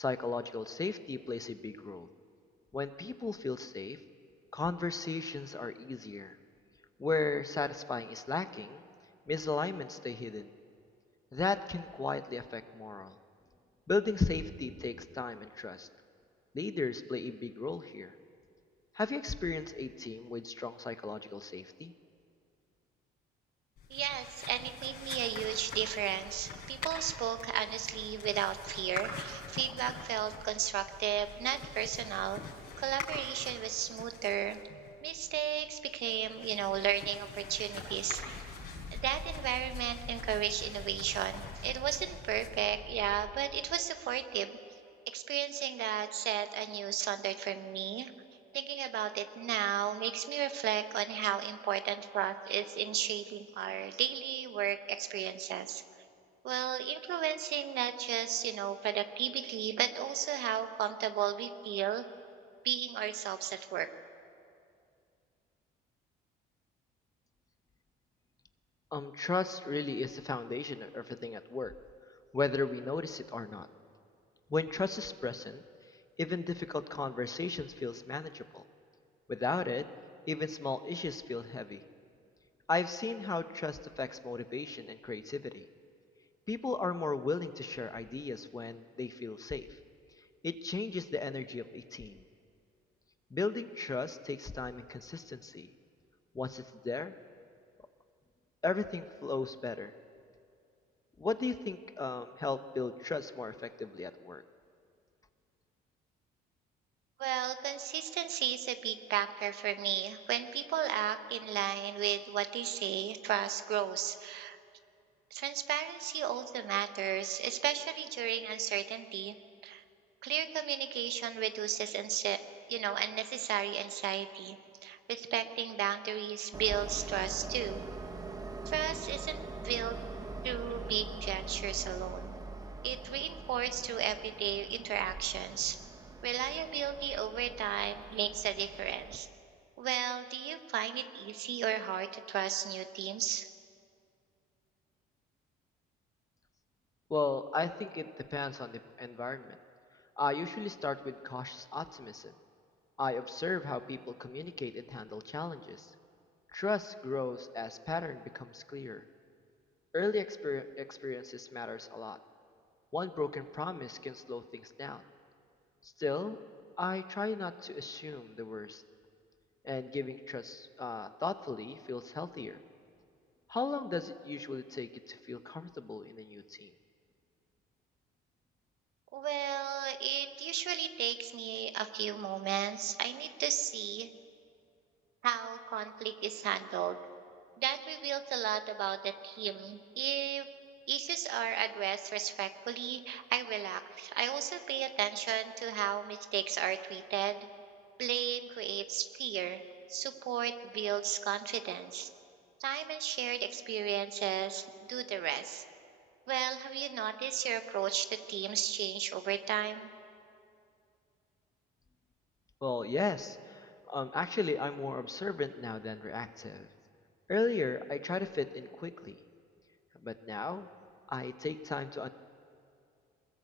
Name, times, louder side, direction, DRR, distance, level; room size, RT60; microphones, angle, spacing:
voice 1, 0.0-2.1 2.7-4.0 4.5-6.4 7.0-8.8 9.3-10.5 11.3-13.2 13.9-15.9 16.5-18.2 18.9-21.9 68.9-71.7 72.3-73.7 74.5-78.6 79.3-79.8 80.3-81.8 82.7-85.6 86.5-89.8 90.4-92.2 93.3-95.7 96.3-97.1 98.6-99.9 101.2-104.4 147.1-149.6 150.2-152.3 153.0-155.9 156.5-159.0 159.9-162.2 162.9-165.0 165.8-166.4 166.8-168.8 169.6-172.6 173.5-176.7 212.6-216.7 217.3-219.2 220.0-220.7 221.1-222.1, left 3 dB, 20° left, 11 dB, 0.9 m, -36 dB
sound 1, 23.8-43.7, left 5 dB, 65° left, 6.1 m, -45 dB
voice 2, 23.9-32.4 32.8-34.6 35.0-38.4 38.9-44.6 45.1-48.1 48.5-55.8 56.4-62.0 62.6-63.9 107.2-114.6 115.3-119.3 119.6-119.8 120.2-122.4 122.7-124.6 124.8-127.8 128.6-129.9 130.4-132.3 132.8-135.8 136.2-139.3 139.8-143.5 179.1-184.1 185.2-187.0 187.6-190.5 190.9-197.5 198.0-199.6 199.9-202.1 202.6-205.6 206.3-209.9, right 11 dB, 75° right, 10 dB, 1.2 m, -34 dB
Train, 126.5-139.2, right 3 dB, 20° right, 1.5 m, -43 dB
22.5 x 21.0 x 8.2 m, 2.4 s
cardioid pair, 110°, 17 cm